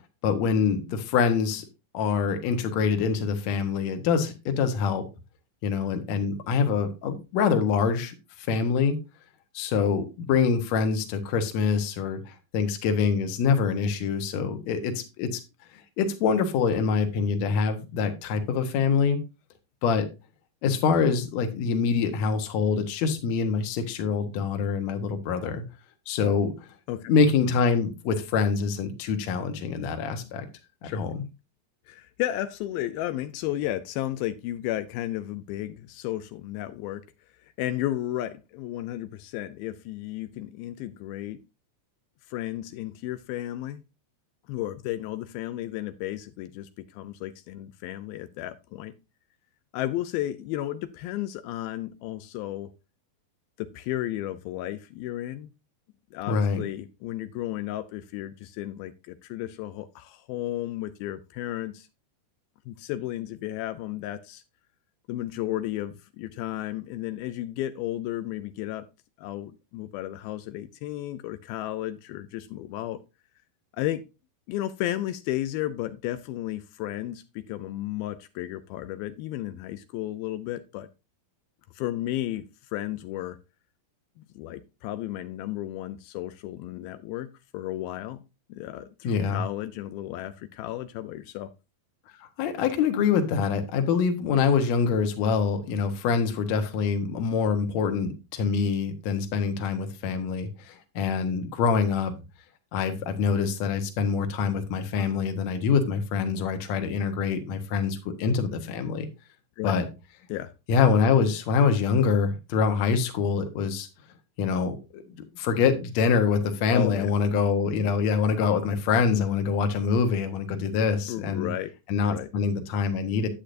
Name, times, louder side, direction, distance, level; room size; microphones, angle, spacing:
voice 1, 0.2-1.6 1.9-5.1 5.6-9.0 9.5-15.4 16.0-19.2 19.8-20.1 20.6-25.6 26.1-26.5 27.1-30.5 30.9-31.2 56.3-56.6 89.0-89.4 92.4-102.1 102.7-109.1 109.6-109.8 110.7-113.9 114.4-115.0 115.4-121.5 121.9-123.3, left 5 dB, 65° left, 1.9 m, -25 dB
voice 2, 31.9-37.0 37.6-41.4 42.3-43.8 44.5-48.9 49.7-52.7 53.6-55.5 56.1-61.9 62.7-64.4 65.1-68.9 69.2-73.0 73.8-74.1 74.5-80.9 81.7-83.4 84.2-87.3 87.5-88.2 88.5-91.5 109.6-109.8 110.3-110.5 116.7-117.2 119.1-119.4 121.1-121.7 122.1-122.3, left 14 dB, 80° left, 2.4 m, -33 dB
10.0 x 8.5 x 2.5 m
omnidirectional pair, 4.3 m